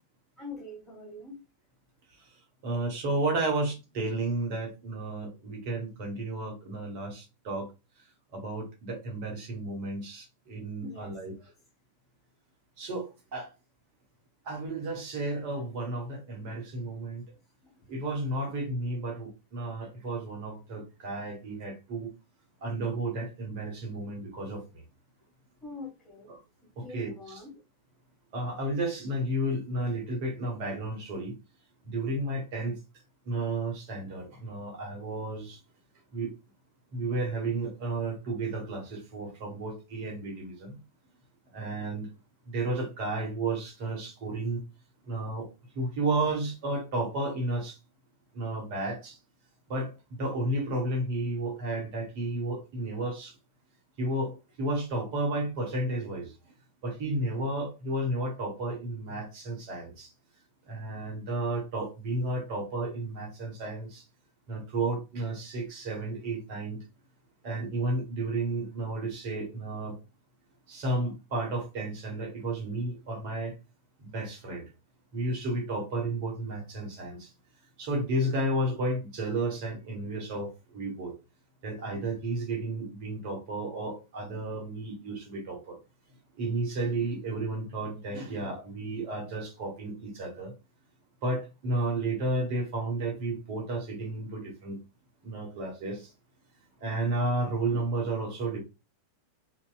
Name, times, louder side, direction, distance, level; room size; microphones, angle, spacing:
voice 1, 0.4-1.4 10.8-11.5 17.6-18.1 25.6-26.3 26.6-27.6, left 3 dB, 20° left, 1.3 m, -44 dB
voice 2, 2.6-7.7 8.3-11.3 12.8-13.5 14.4-17.2 17.9-22.1 22.6-24.8 26.3-26.4 26.8-27.4 28.3-31.3 31.8-32.8 33.2-35.6 36.1-36.3 36.9-40.8 41.5-42.1 42.5-44.6 45.1-45.5 45.7-47.8 48.3-49.2 49.7-53.3 54.0-56.3 56.8-60.1 60.7-64.0 64.5-66.8 67.4-70.0 70.7-73.5 74.0-74.7 75.1-77.3 77.8-81.2 81.6-85.8 86.4-90.5 91.2-94.8 95.2-96.1 96.8-98.6, right 2 dB, 45° right, 1.0 m, -32 dB
2.7 x 2.2 x 2.2 m
figure-of-eight pair, 90°, 0 cm